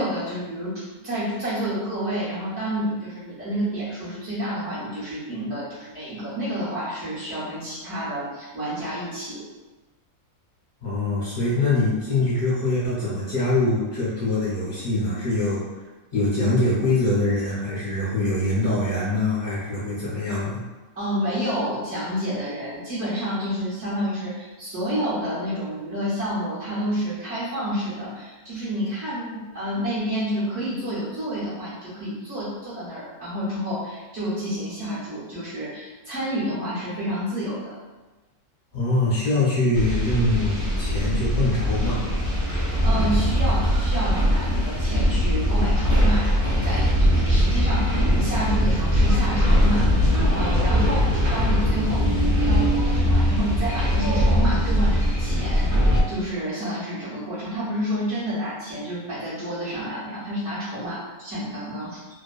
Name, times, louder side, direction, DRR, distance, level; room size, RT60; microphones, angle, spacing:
voice 1, 0.0-9.4 21.0-37.7 42.6-51.0 51.3-62.0, equal, 50° right, -10 dB, 1.1 m, -29 dB
voice 2, 10.8-15.6 16.1-20.6 38.7-42.2 50.8-50.9, left 2 dB, 50° left, -9 dB, 1.0 m, -23 dB
sound 1, 39.7-56.0, equal, 75° right, 0.5 m, -21 dB
2.9 x 2.1 x 2.3 m, 1.2 s
omnidirectional pair, 1.6 m